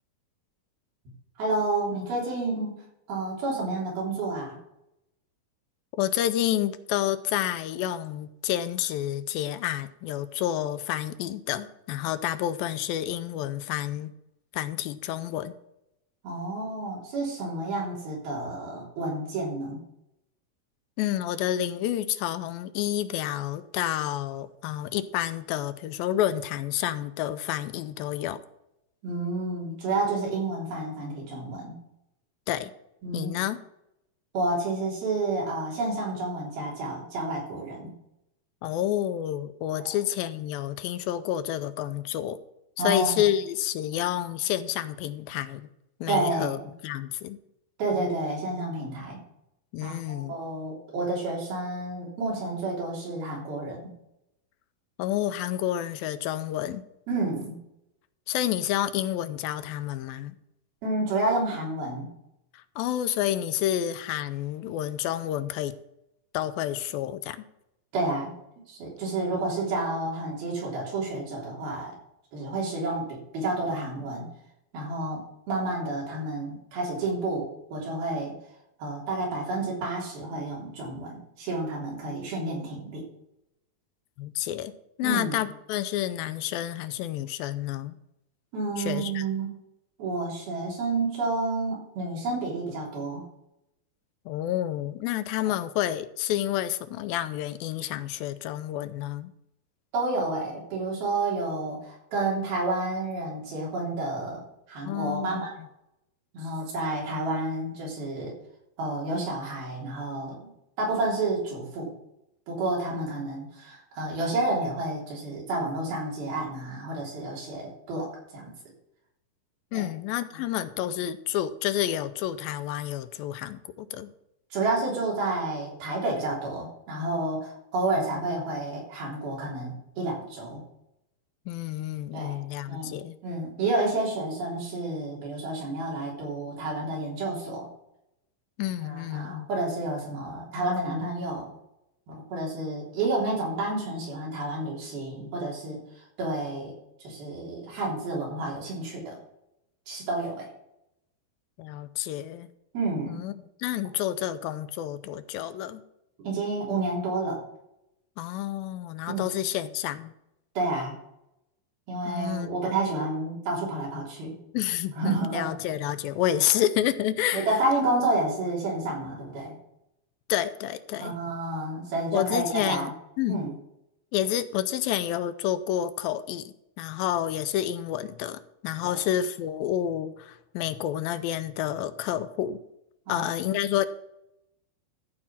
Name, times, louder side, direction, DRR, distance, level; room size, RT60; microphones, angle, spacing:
voice 1, 1.4-2.8 3.1-4.6 16.2-19.8 29.0-31.8 33.0-33.4 34.3-38.0 39.8-40.0 42.8-43.2 46.1-46.6 47.8-49.2 49.8-53.9 57.1-57.6 60.8-62.1 67.9-68.3 68.7-71.9 72.3-74.3 74.7-78.3 78.8-83.0 85.0-85.4 88.5-89.5 90.0-93.2 99.9-105.6 106.3-108.3 108.8-110.5 110.8-111.9 112.5-118.5 119.7-119.9 124.5-130.6 132.1-132.4 132.7-132.9 133.2-137.7 138.8-141.5 142.1-146.7 147.0-149.2 149.9-150.5 152.7-153.2 156.2-157.4 159.1-159.2 160.6-161.0 161.9-164.4 165.0-165.5 167.3-169.5 171.0-172.9 173.3-173.5 178.8-179.0 183.1-183.5, right 2 dB, 80° right, -3 dB, 5.2 m, -30 dB
voice 2, 6.0-14.1 14.5-15.5 21.0-28.4 32.5-32.7 33.1-33.6 38.6-42.4 42.8-45.7 46.0-46.6 46.8-47.4 49.7-50.3 55.0-56.8 58.3-60.4 62.5-65.7 66.3-67.4 84.2-84.7 85.0-88.0 88.8-89.2 94.3-99.3 104.8-105.7 119.7-124.1 128.1-128.2 131.5-133.2 138.6-139.5 151.6-152.5 153.1-153.3 153.6-155.8 158.2-160.1 162.1-162.5 164.5-167.5 170.3-171.2 172.1-172.9 173.2-173.5 174.1-182.6 183.1-183.9, left 12 dB, 80° left, 11 dB, 2.4 m, -29 dB
14.0 x 4.8 x 7.2 m, 0.84 s
omnidirectional pair, 4.2 m